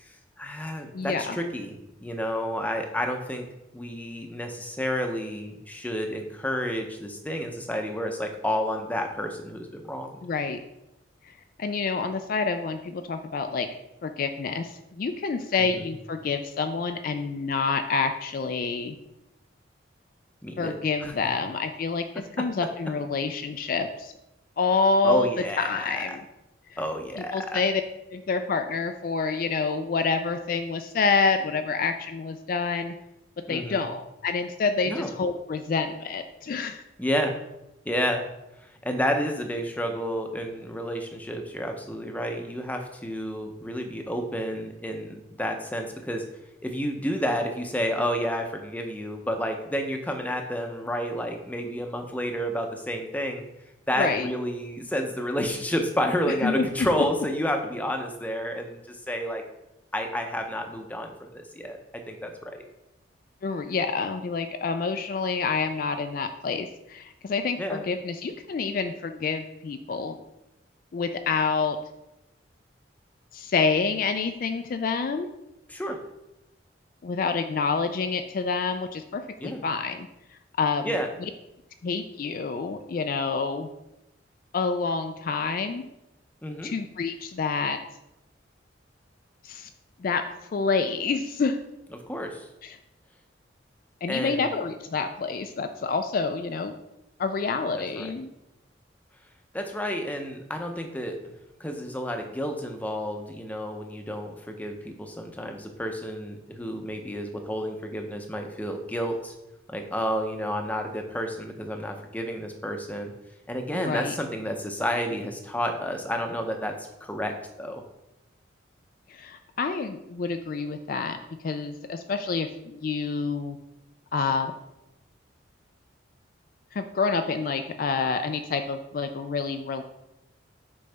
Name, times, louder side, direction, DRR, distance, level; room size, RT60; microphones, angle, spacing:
voice 1, 0.0-3.4 3.7-10.2 15.6-15.9 20.4-20.8 21.0-21.1 25.0-26.2 26.8-27.6 33.5-33.9 34.9-35.1 37.0-37.3 37.9-38.2 38.6-46.2 46.6-53.4 53.9-59.4 59.9-61.8 62.1-62.6 67.6-67.9 75.7-76.0 79.4-79.6 80.8-81.1 86.4-86.7 92.1-92.5 94.1-94.6 97.7-98.1 99.5-101.2 101.6-109.3 109.7-113.1 113.5-116.7 117.0-117.8, equal, 10° left, 4 dB, 0.6 m, -30 dB
voice 2, 0.9-1.4 10.2-10.6 11.3-11.4 11.6-13.7 14.0-19.0 20.6-22.0 22.4-24.1 24.6-25.3 25.6-26.2 26.7-26.8 27.2-27.8 28.1-32.9 33.5-36.8 54.0-54.3 56.4-56.7 63.4-70.2 70.9-71.8 73.3-75.3 77.0-80.1 80.6-80.9 81.8-83.7 84.5-85.8 86.6-87.8 89.4-89.7 90.0-90.2 90.5-91.6 92.6-92.8 94.0-96.7 97.2-98.3 113.7-114.1 119.1-121.2 121.4-123.6 124.1-124.5 126.7-129.8, left 4 dB, 45° left, 7 dB, 0.3 m, -27 dB
6.4 x 5.2 x 3.4 m, 0.90 s
head